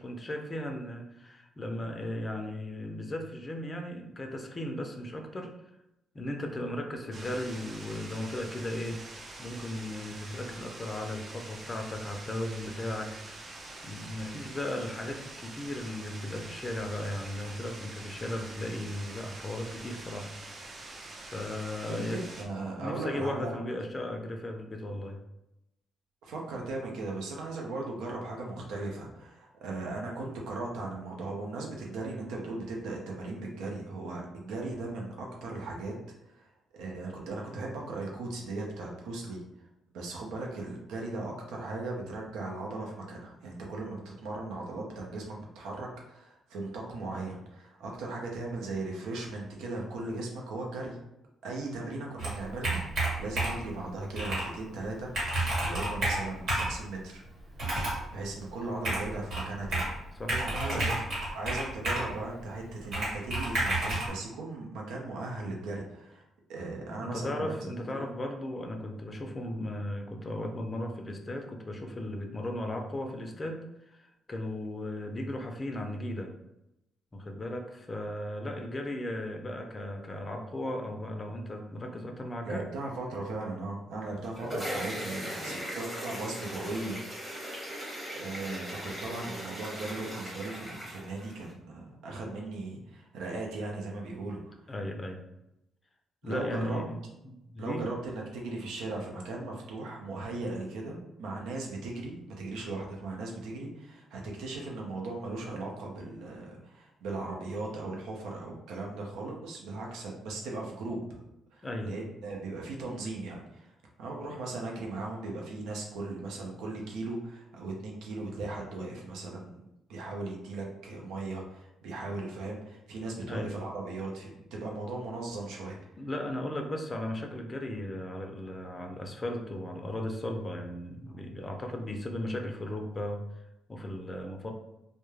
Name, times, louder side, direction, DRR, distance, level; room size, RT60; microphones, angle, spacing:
voice 1, 0.0-5.6 6.1-9.0 9.4-13.2 13.8-20.3 20.6-20.8 21.3-22.2 22.8-25.2 60.1-61.0 66.9-76.3 77.1-82.7 85.1-85.7 94.7-95.2 96.2-97.9 111.6-111.9 123.2-123.5 126.0-134.5, left 1 dB, 25° left, 3 dB, 0.4 m, -36 dB
sound 1, 7.1-22.4, right 2 dB, 40° right, 0.5 m, -45 dB
voice 2, 21.9-23.7 26.2-35.9 36.3-36.5 36.7-39.4 39.9-51.0 51.4-57.2 58.1-59.9 60.4-60.8 61.3-66.2 66.5-67.7 82.4-87.0 88.1-94.4 96.2-96.8 97.6-111.0 111.5-113.7 114.0-125.8, right 2 dB, 90° right, -1 dB, 0.5 m, -38 dB
Computer keyboard, 52.2-53.7 54.2-54.5 54.8-54.9 55.1-56.8 57.6-58.0 58.8-60.0 60.3-62.1 62.9-64.1, right 1 dB, 65° right, 1.4 m, -30 dB
sound 2, 84.0-91.5, equal, 5° right, 1.0 m, -39 dB
2.2 x 2.0 x 3.1 m, 0.89 s
cardioid pair, 90°, 0 cm